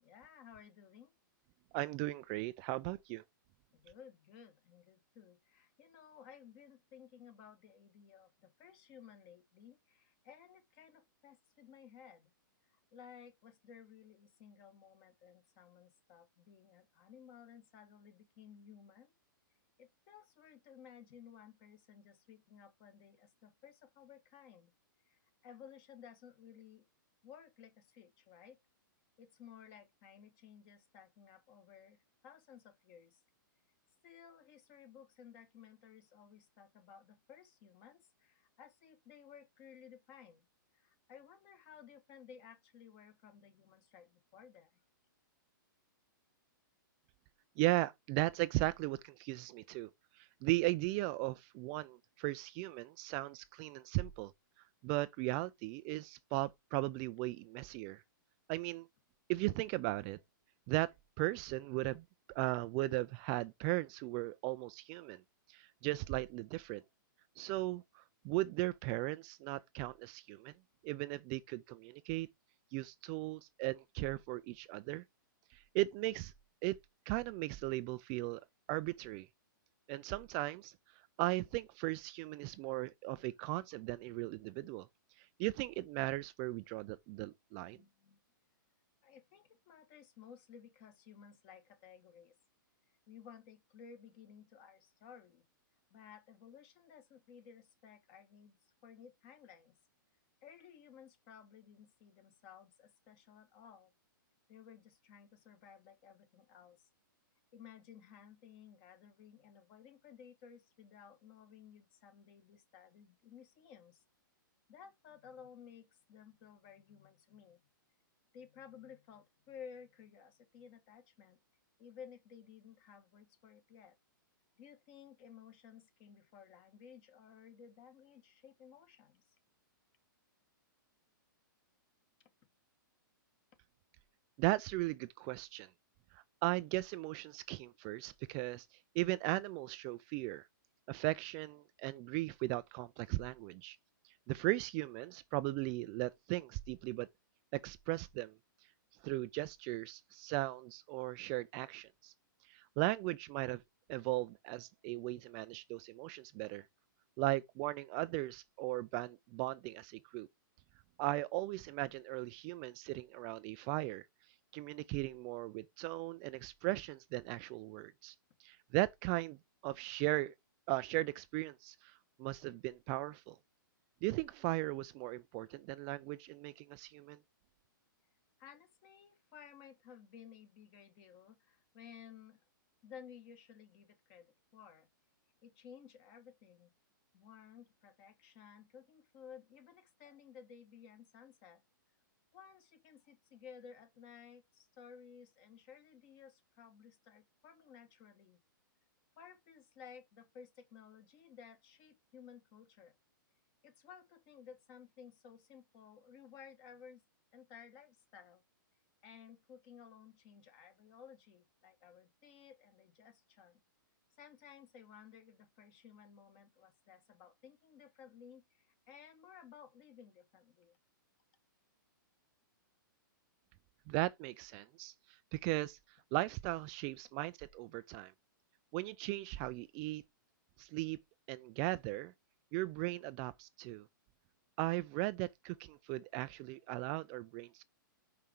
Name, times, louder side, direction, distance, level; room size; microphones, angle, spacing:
voice 1, 0.0-1.1 3.7-12.3 12.7-19.1 19.8-24.7 25.1-26.9 27.2-28.6 29.2-33.2 34.0-40.5 40.7-44.8 82.6-82.7 87.7-88.2 89.0-92.4 93.1-95.4 95.9-99.8 100.4-103.9 104.5-106.9 107.5-114.0 114.7-117.6 118.3-121.4 121.8-124.0 124.6-129.4 178.4-182.4 182.8-184.9 185.4-186.7 187.1-191.6 192.3-198.4 199.2-203.0 203.6-207.0 207.3-208.4 209.0-213.6 214.2-220.8, left 8 dB, 35° left, 1.8 m, -57 dB
voice 2, 1.7-3.2 47.6-49.9 50.2-54.3 54.8-58.0 58.5-58.9 59.3-60.2 60.7-65.2 65.5-66.8 67.4-70.5 70.8-72.3 72.7-75.0 75.5-76.3 76.6-76.8 77.1-78.4 78.7-79.3 79.9-80.7 81.2-84.9 85.2-87.8 134.4-135.7 136.1-138.7 139.0-140.5 140.9-143.8 144.3-147.1 147.5-148.4 149.0-152.1 152.4-153.6 153.9-156.7 157.2-160.3 161.0-164.1 164.5-168.1 168.4-169.4 169.6-170.3 170.7-173.4 174.0-177.2 223.9-225.8 226.1-228.1 228.7-230.0 230.6-231.0 231.3-232.1 232.5-233.9 234.6-237.6, right 20 dB, 30° right, 0.4 m, -37 dB
5.6 x 5.5 x 4.8 m
hypercardioid pair, 145°, 11 cm